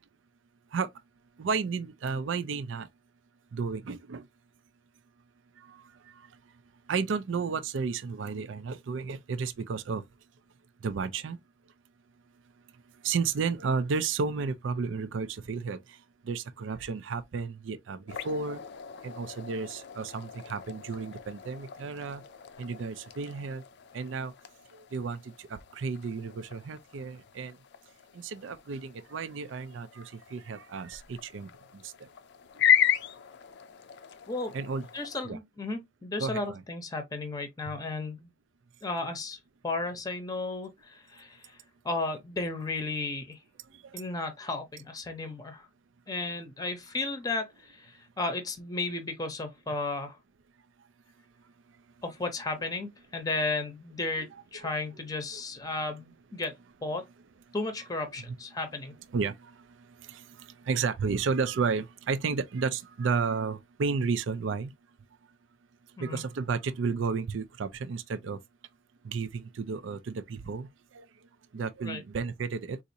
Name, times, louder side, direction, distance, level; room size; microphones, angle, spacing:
voice 1, 1.4-2.9 3.5-4.2 6.9-10.0 10.8-11.4 13.0-15.8 16.3-18.6 19.0-22.2 22.6-23.6 23.9-24.3 24.9-25.2 25.8-27.5 28.2-31.5 34.5-34.9 35.2-35.4 36.2-36.6 55.3-55.4 59.1-59.4 60.1-60.2 60.7-64.7 66.0-68.4 69.0-70.7 71.0-71.1 71.5-72.8, right 5 dB, 70° right, 0.4 m, -32 dB
sound 1, 18.1-35.2, left 9 dB, 60° left, 0.4 m, -35 dB
voice 2, 34.9-38.3 38.8-39.4 39.6-41.5 41.8-43.4 43.9-45.7 46.1-50.2 52.0-56.6 56.8-57.0 57.5-58.9 66.0-66.2 71.8-72.0, left 3 dB, 20° left, 0.7 m, -34 dB
4.0 x 2.5 x 2.6 m
head